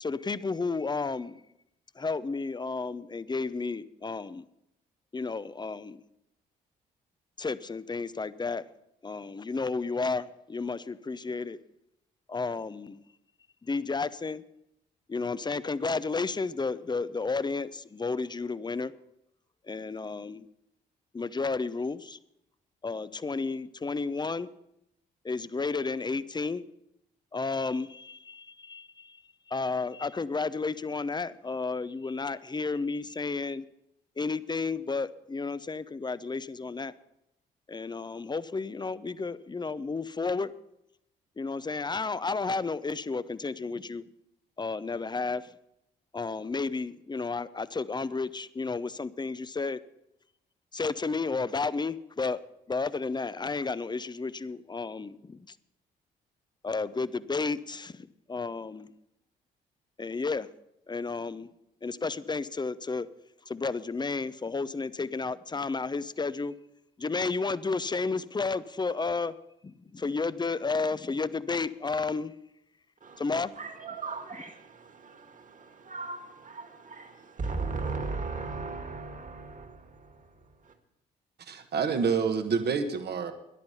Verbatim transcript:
So the people who um, helped me um, and gave me, um, you know, um, tips and things like that, um, you know who you are. You're much appreciated. Um, D. Jackson, you know what I'm saying? Congratulations. The, the, the audience voted you the winner. And um, majority rules. Uh, twenty twenty-one is greater than eighteen. Um, uh, I congratulate you on that. Uh, you will not hear me saying anything, but you know what I'm saying? Congratulations on that. And um, hopefully, you know, we could, you know, move forward. You know what I'm saying? I don't, I don't have no issue or contention with you. Uh, never have. Um, maybe, you know, I, I took umbrage, you know, with some things you said, said to me or about me, but, but other than that, I ain't got no issues with you. Um, uh, good debate, um, and yeah, and um, and a special thanks to, to, to Brother Jermaine for hosting and taking out time out his schedule. Jermaine, you want to do a shameless plug for uh for your de uh, for your debate um, tomorrow? I didn't know it was a debate tomorrow.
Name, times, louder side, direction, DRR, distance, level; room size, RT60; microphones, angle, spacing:
voice 1, 0.0-1.4 2.0-4.4 5.1-6.0 7.4-8.6 9.0-11.6 12.3-13.0 13.6-14.4 15.1-18.9 19.7-20.5 21.1-22.2 22.8-24.5 25.2-26.6 27.3-29.2 29.5-33.6 34.2-36.9 37.7-40.5 41.4-44.0 44.6-45.5 46.1-49.8 50.7-52.4 52.7-55.5 56.6-58.9 60.0-60.5 60.9-61.5 61.8-63.1 63.5-66.5 67.0-69.3 69.6-72.3 73.2-73.5 74.3-74.4, left 4 dB, 20° left, 16 dB, 0.7 m, -32 dB
voice 2, 73.6-80.0, right 3 dB, 40° right, 6 dB, 2.0 m, -37 dB
voice 3, 81.5-83.3, right 5 dB, 55° right, 7 dB, 1.3 m, -28 dB
13.5 x 10.5 x 5.6 m, 0.82 s
supercardioid pair, 55°, 20 cm